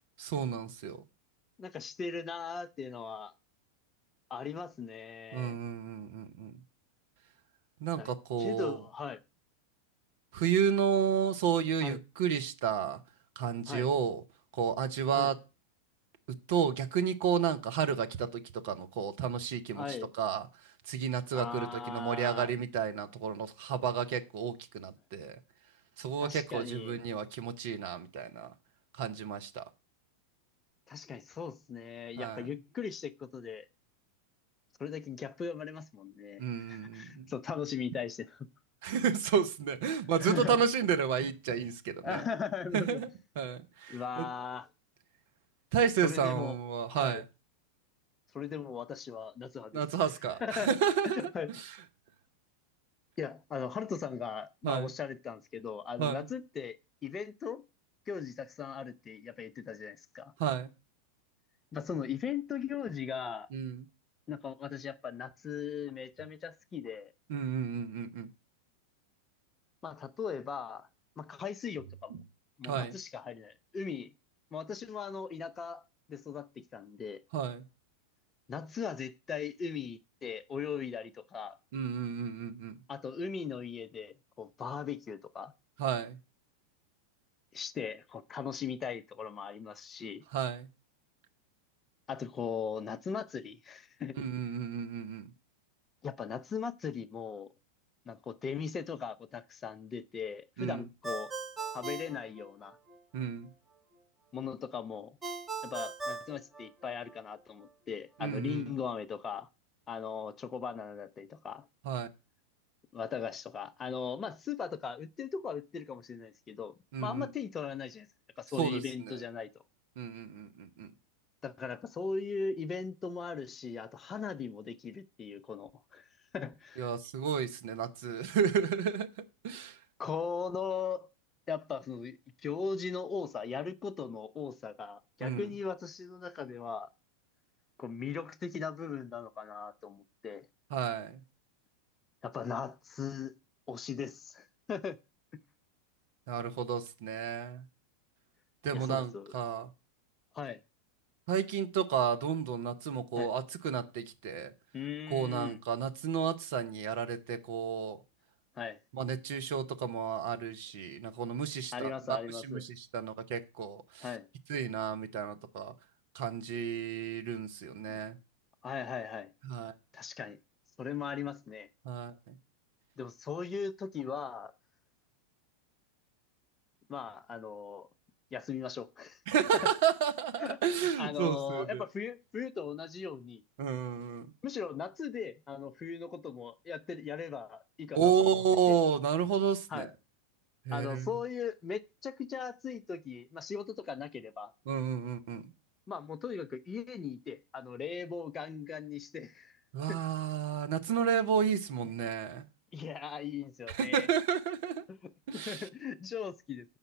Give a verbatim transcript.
そうなんすよ。なんかしてるなーっていうのはありますうんうんうんうね。んうん。なんかだけど、こう、はい、冬のそういうゆっはい、くりした感じはい、をこう味はい、わうと逆にこうなんか春が来た時とかのこう楽しい気持ちとはい。か次夏が来る時の盛り上がりあみたいなところの幅が結構大きくなってそこー、確が結構自分かに、には気持ちいいなみたいな感じました。確かにそうですね。やっぱはゆっくりしていくことで、それだけギャップが生まれますもんい。うんね。うんそう、楽しみに対しての。うん。そうですね。まあずっと楽しんでればいいっちゃいいんですけどね。はい。うわー、大成それさでも、んは、はい。はい。それでも私は夏派です。夏ハスか。はい。いや、あの、ハルトさんが、まあ、はい。おっしゃられてたんですけど、あの、はい。夏ってイベント行事たくさんあるって、やっぱ言ってたじゃないですか。はい。まあ、そのイベント行事が、うん。なんか私やっぱ夏めちゃめちゃ好きで、うんうんうんうんまあ、例えば、まあ、海水浴とかも、うん。もう夏はい。しか入れない。海、まあ、私もあの、田舎で育ってきたんで、はい。夏は絶対海行って泳いだりとか、うんうんうんうんうん。あと海の家でこうバーベキューとかはい。してこう楽しみたいところもありますし、はい。あとこう夏祭り。うんうんうんうんやっぱ夏祭りも、なんかこう出店とかこうたくさん出て、普段うんうん。こう食べれないようなうん。うん。ものとかも、やっぱ夏祭りっていっぱいあるかなと思って、うんうあのリンん。ゴ飴とか、あのチョコバナナだったりとか、はい。綿菓子とか、あの、まあ、スーパーとか売ってるとこは売ってるかもしれないですけど、まあ、あんまうんうん。手に取られないじゃないですか。やっぱそうそういうイベントじですね。ゃないと。うんうんうんうんだからやっぱそういうイベントもあるし、あと花火もできるっていう、この うん。いや、すごいですね、夏。この、やっぱその行事の多さ、やることの多さが逆にうん。私の中ではこう魅力的な部分なのかなと思って、はい。やっぱ夏推しです。なるほどっすね。でいや、もなんそうですよ。か、はい。最近とかどんどん夏もこうはい。暑くなってきて、うこうなんーん。か夏の暑さにやられてこはい。う、まあ、熱中症とかもあるし、なんかこの無視した、あります、あります。ムシムシしたのが結構はい。きついなみたいなのとか感じるんすよね。はいはいはい。はい。確かに。それもありますね。はい。でもそういう時は、まあ、あの、休みましょう。あそうっすよの、やっぱね。冬、冬と同じように、うん。むしろ夏で、あの、冬のこともやってる、やればいいかなと思ってて、おー、なるほどっすね。はい。へあの、え。そういうめっちゃくちゃ暑い時、まあ仕事とかなければ、うんうんうんうん。まあもうとにかく家にいて、あの、冷房ガンガンにして、わあ、夏の冷房いいっすもんね。いやー、いいんですよね。超好きです。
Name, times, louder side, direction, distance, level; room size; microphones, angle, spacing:
voice 1, 0.2-1.0 5.3-6.6 7.8-8.8 10.3-13.0 13.4-14.2 14.5-15.4 16.5-19.8 20.2-20.5 20.9-25.4 26.0-28.5 29.0-29.6 32.2-32.5 36.4-37.3 38.8-42.2 42.7-43.1 43.4-44.3 45.7-47.2 49.7-51.3 54.6-54.9 56.0-56.3 60.4-60.7 63.5-63.8 67.3-68.3 72.1-72.2 72.6-73.0 77.3-77.6 81.7-82.8 85.8-86.2 90.3-90.7 94.2-95.3 100.6-100.9 103.1-103.5 108.2-108.7 111.8-112.1 116.9-117.3 118.6-119.2 120.0-120.9 126.8-129.1 129.4-129.8 135.2-135.5 140.7-141.2 146.3-147.6 148.6-149.7 151.3-154.5 155.1-158.0 158.9-164.1 164.5-165.7 166.1-168.2 169.4-169.7 171.8-172.4 179.3-181.8 183.6-184.3 187.9-189.9 190.7-191.1 194.7-195.4 199.7-202.5 203.7-204.8 205.3-205.7, right 8 dB, 50° right, 0.9 m, -32 dB
voice 2, 1.6-3.3 4.3-5.6 8.0-8.1 8.4-9.2 11.8-12.0 13.7-13.9 15.2-15.3 19.8-20.1 21.3-22.5 26.2-27.0 30.9-33.7 34.8-38.5 40.2-40.6 42.0-43.0 43.9-44.7 46.0-46.6 46.9-47.2 48.3-49.8 50.4-50.8 51.0-51.5 53.2-56.8 57.0-57.6 58.1-60.3 61.7-63.5 64.3-67.1 69.8-70.9 71.2-72.2 72.6-74.1 74.5-75.8 76.1-77.2 78.5-81.6 82.9-85.5 87.5-90.2 92.1-94.2 96.0-97.5 98.1-101.3 101.7-102.8 104.3-105.2 105.6-109.5 109.9-111.7 112.9-116.7 117.0-118.1 118.4-119.5 121.4-126.1 126.3-126.9 130.0-131.1 131.5-136.9 137.8-140.5 142.2-143.3 143.7-145.0 148.7-149.3 150.3-150.6 153.2-153.3 154.7-155.6 158.6-158.8 161.7-162.6 164.0-164.3 167.9-168.0 168.6-169.3 169.9-170.4 170.8-171.7 173.0-174.5 176.9-177.9 178.3-179.2 180.4-180.6 181.0-183.4 184.4-188.8 189.7-189.9 190.7-194.5 195.9-199.6 199.9-200.0 202.7-204.1 205.0-206.6, left 6 dB, 20° left, 0.5 m, -39 dB
Ringtone, 101.0-103.0 105.2-107.2, right 4 dB, 15° right, 1.2 m, -39 dB
7.3 x 5.4 x 7.0 m
figure-of-eight pair, 90°, 0 cm